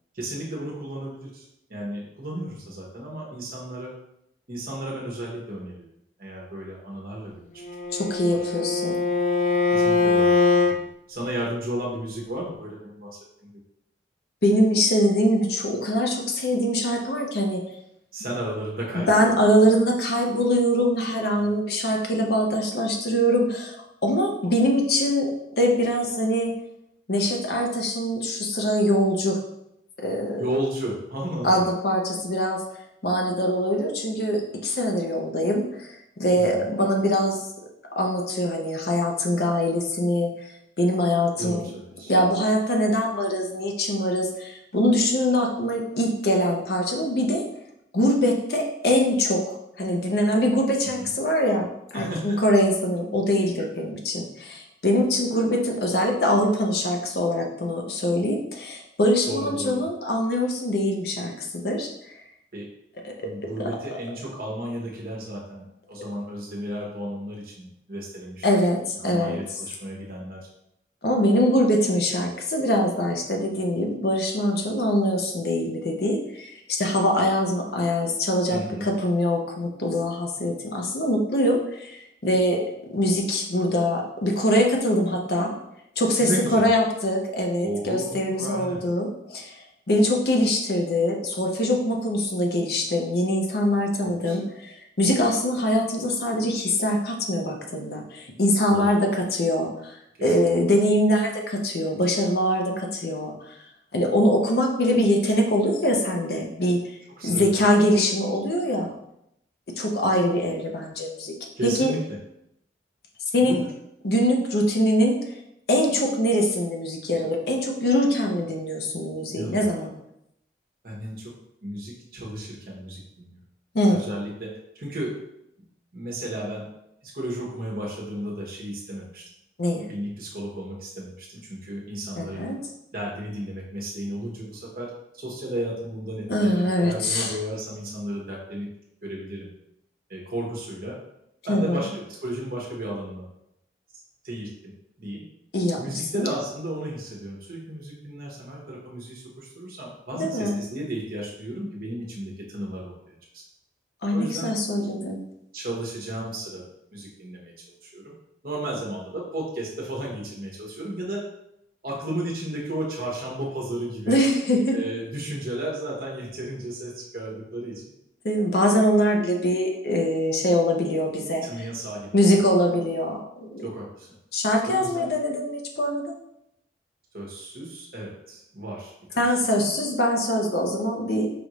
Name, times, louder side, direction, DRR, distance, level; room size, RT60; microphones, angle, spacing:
voice 1, 0.1-1.4 1.7-3.9 4.5-5.9 6.2-7.4 7.9-8.0 8.3-8.4 9.7-10.8 11.1-13.1 13.4-13.5 18.1-19.2 24.4-24.5 30.4-31.6 36.3-36.6 41.4-42.1 51.0-51.1 51.9-52.4 59.3-59.8 62.5-62.6 63.2-68.5 69.0-70.4 78.5-78.9 86.2-86.7 87.6-88.8 94.0-94.4 98.7-98.9 100.3-100.5 107.2-107.6 111.6-112.0 113.4-113.6 119.3-119.6 120.8-121.3 121.6-123.4 123.9-125.2 125.9-126.7 127.0-129.2 129.9-132.5 132.9-138.7 139.0-139.5 140.1-141.0 141.4-143.3 144.2-144.5 145.0-145.3 145.8-152.9 153.3-153.4 154.1-154.5 155.5-156.6 156.9-157.5 157.8-158.1 158.4-161.2 161.8-164.2 164.7-167.8 171.4-172.1 173.6-174.1 174.6-175.1 177.1-179.2 179.6-179.7, right 1 dB, 55° right, -3 dB, 1.0 m, -33 dB
Bowed string instrument, 7.6-10.8, left 4 dB, 45° left, 0.3 m, -22 dB
voice 2, 7.9-9.0 14.4-17.6 18.9-25.3 25.6-26.5 27.1-29.4 30.0-30.4 31.4-32.6 33.0-37.4 38.0-40.3 40.8-41.7 42.1-47.4 47.9-51.7 51.9-61.9 63.0-63.3 63.6-63.7 68.4-69.4 71.0-82.7 82.9-85.5 86.0-89.6 89.9-99.9 100.2-103.3 103.9-106.8 107.2-108.9 109.8-111.3 111.6-111.9 113.3-113.6 114.0-115.2 115.7-119.9 123.7-124.0 129.6-129.9 132.2-132.6 136.3-137.4 141.5-141.8 145.5-146.3 150.2-150.6 154.0-155.2 164.1-164.8 168.2-171.5 172.1-173.7 174.3-176.1 179.2-181.3, equal, 60° left, 1 dB, 0.7 m, -23 dB
5.0 x 2.5 x 3.0 m, 0.80 s
head